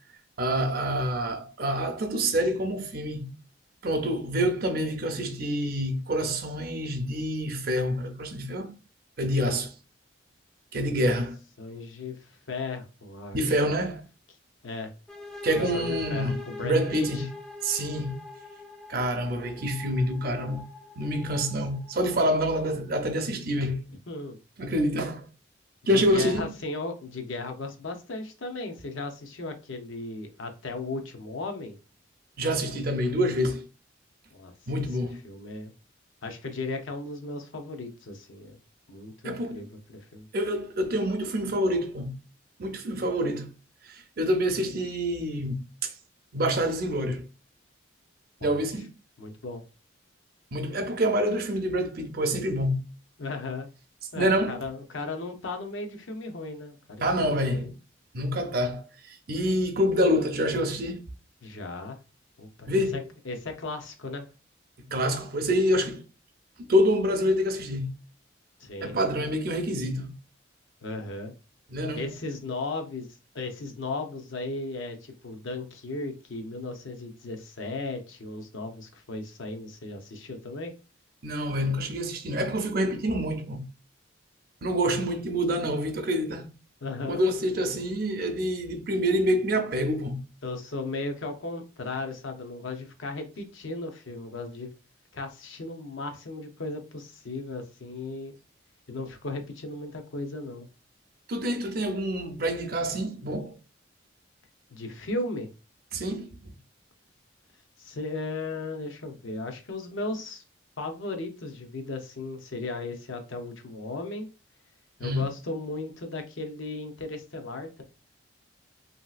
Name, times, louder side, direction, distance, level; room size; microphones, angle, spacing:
voice 1, 0.4-3.4 3.8-8.7 9.2-9.7 10.7-11.4 13.3-14.0 15.4-17.3 17.6-18.2 18.9-20.7 21.0-23.9 24.6-25.3 25.9-26.5 32.4-33.6 34.7-35.2 39.2-39.6 40.3-42.2 42.6-43.5 43.8-45.9 46.3-47.3 48.4-48.9 50.5-52.9 54.1-54.6 57.0-57.7 58.1-61.0 62.7-63.0 64.8-66.0 66.7-68.0 68.8-70.1 71.7-72.2 81.2-83.7 84.6-86.5 87.1-90.2 101.3-103.6 105.9-106.5 115.0-115.3, equal, 50° right, 0.5 m, -27 dB
voice 2, 10.8-11.1 11.6-13.6 14.6-14.9 15.5-17.3 24.1-24.4 25.8-31.8 34.3-34.8 35.2-35.7 36.2-38.6 38.9-40.3 48.4-48.6 49.2-49.6 53.2-53.7 54.1-57.7 61.4-62.0 62.4-64.2 68.6-69.0 70.8-71.3 71.9-73.1 73.3-80.7 86.8-87.2 90.4-94.7 95.1-98.3 98.9-100.7 104.7-105.5 107.8-110.4 110.8-114.3 115.0-117.8, left 3 dB, 75° left, 0.6 m, -36 dB
sound 1, 15.1-22.7, left 3 dB, 5° left, 0.4 m, -43 dB
3.1 x 2.7 x 2.3 m
head